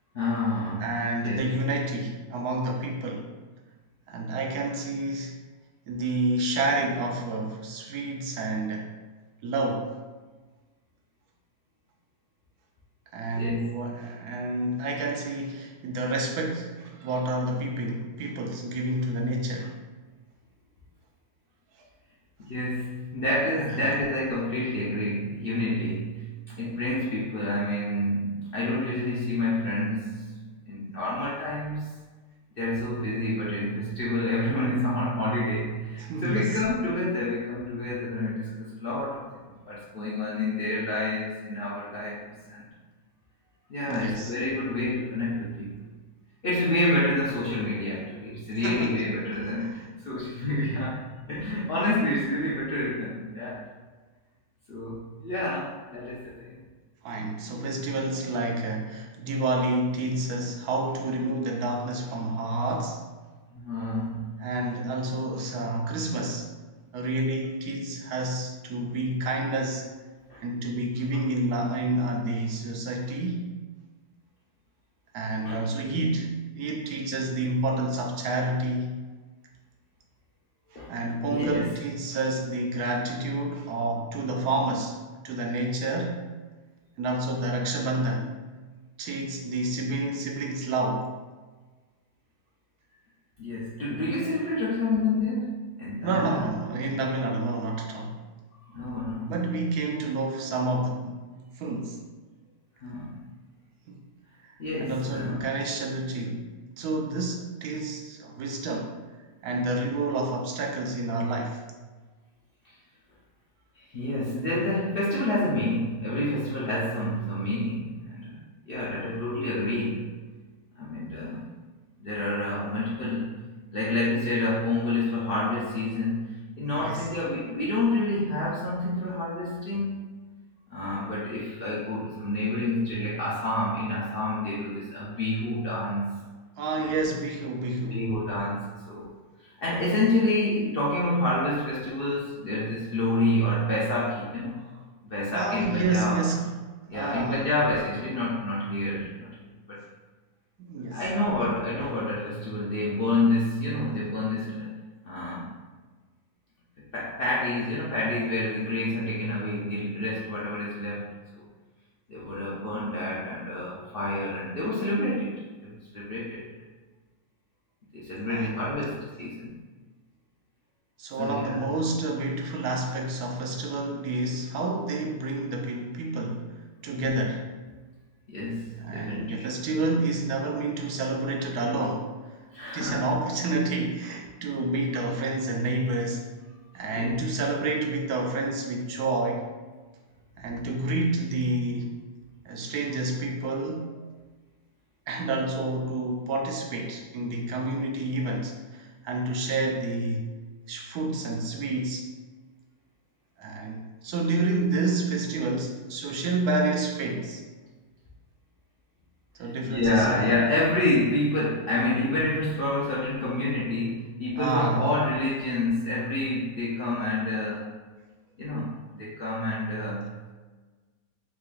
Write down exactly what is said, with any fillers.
Ah. and the unity among the people. And I can see the sharing of uh, sweets and love, and Yes. wha- and I can see the respect what are the people people's giving to the nature. Yes, that is that is I completely agree. Unity, it brings people. I mean, I don't usually see my friends in normal times. They're so busy, but in festival, everyone is on holiday. So we Yes. come together. We come together and we discuss a lot of things. What's going on in their lives, in our lives, and yeah, it's a Yes. very good way to connect with people. It's way better than social media, actually. It's really way better than social media. Honestly, it's really better than that. So, yeah, that is the thing. Fine. So festivals like uh, Diwali teaches us how to remove the darkness from our hearts, Uh, and also uh, Christmas really teaches us to be kindness and to be giving in la- in uh, the society. And also Eid. Eid teaches the importance of charity, and Pongal yes. teaches us the gratitude or to the farmers, to the nature, and also the Raksha Bandhan teaches the sibling, siblings love. Yes. Do, do you celebrate Raksha Bandhan there? In No, Tamil no, no, Nadu? no. In Tamil Nadu, no, not at all. No, no. But we came to know some of the films, Uh, and yes. also Uh, Ganesh Chaturthi. So this teaches wisdom and the removal of obstacles in our life. yes. The, the festival has a meaning. Every festival has some, some meaning. And uh, yeah, that I totally agree. I mean, uh, there are uh, multiple, like like you said, uh, Pongal is for harvest season. In North Yes. India, we, we don't really have something for harvesting. Uh, but if I go to some neighboring state like Assam, in Assam they do this uh, Bihu dance. Ah, yes, Bihu, Bihu. Bihu dance. So, and essentially talking about harvest festivals, there's this Lori or Baisakhi, you know, Baisakhi Ah, in yes, Punjab. yes. Yeah, in Ah, Punjab essentially, not not here, not here, but I yes. know about I know about that festival. They burn this, you know, they burn this uh, pa- paddies, you know, paddies where the grains are taken away, the rest whatever is left. So they would uh, burn that and uh, fire, and they would celebrate it. They would celebrate it. They celebrate the Fine. harvest season. So So one of the yeah, most uh, beautiful aspects of festival is how they bring the pe- people together. yes, And a definitely. festival is never meant to celebrate it alone. It is an opportunity to meet our friends and neighbors, and to Yes, celebrate with our friends with joy, and to greet the uh, strangers people, and also to participate in the community events, and to share the foods and sweets. And so during these festivals social barriers fades, so differences yeah, yeah. are. Every people, I mean, even if it's from a certain community, people from Ah, all religions, every they come and uh, you know they come and uh,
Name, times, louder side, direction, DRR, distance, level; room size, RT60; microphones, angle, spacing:
voice 1, 0.1-0.9 1.2-1.5 13.3-13.7 22.4-30.3 30.7-31.9 32.6-42.6 43.7-45.9 46.4-51.0 51.3-53.6 54.7-56.6 63.5-64.3 70.3-70.4 75.4-75.6 80.7-80.9 81.3-81.7 93.4-96.5 98.7-99.4 102.8-103.2 104.6-105.5 112.6-112.7 113.7-118.4 118.7-120.1 120.8-121.4 122.0-123.3 123.7-130.0 130.7-136.3 136.8-137.1 137.9-139.1 139.4-144.6 145.0-146.2 146.9-149.3 149.7-149.8 150.9-154.7 155.0-155.5 156.9-161.2 162.1-166.4 167.9-169.6 171.2-171.6 177.0-177.3 178.3-179.5 182.5-183.0 186.9-187.2 190.4-190.5 209.4-217.7 218.4-220.3, left 1 dB, 55° left, -7 dB, 0.6 m, -28 dB
voice 2, 0.8-3.3 4.1-5.3 5.9-8.9 9.4-9.9 13.1-19.7 23.6-23.9 36.0-36.6 43.9-44.3 48.6-48.9 49.4-49.7 57.0-63.1 64.4-66.5 66.9-69.9 70.3-73.6 75.1-79.0 80.9-86.2 87.0-88.4 89.0-91.1 96.0-98.2 99.3-101.2 101.6-102.0 103.9-104.0 104.8-106.5 106.8-108.9 109.4-111.6 126.7-127.1 136.6-138.0 145.3-146.5 146.9-147.4 150.6-151.0 168.3-168.6 171.0-176.5 176.8-177.4 178.8-182.1 182.7-186.3 186.7-189.5 190.4-191.9 192.4-193.9 195.1-200.3 200.7-202.1 203.4-207.4 209.4-210.3 214.4-214.9, right 2 dB, 80° right, 2 dB, 1.1 m, -29 dB
3.7 x 3.0 x 2.4 m, 1.3 s
omnidirectional pair, 1.6 m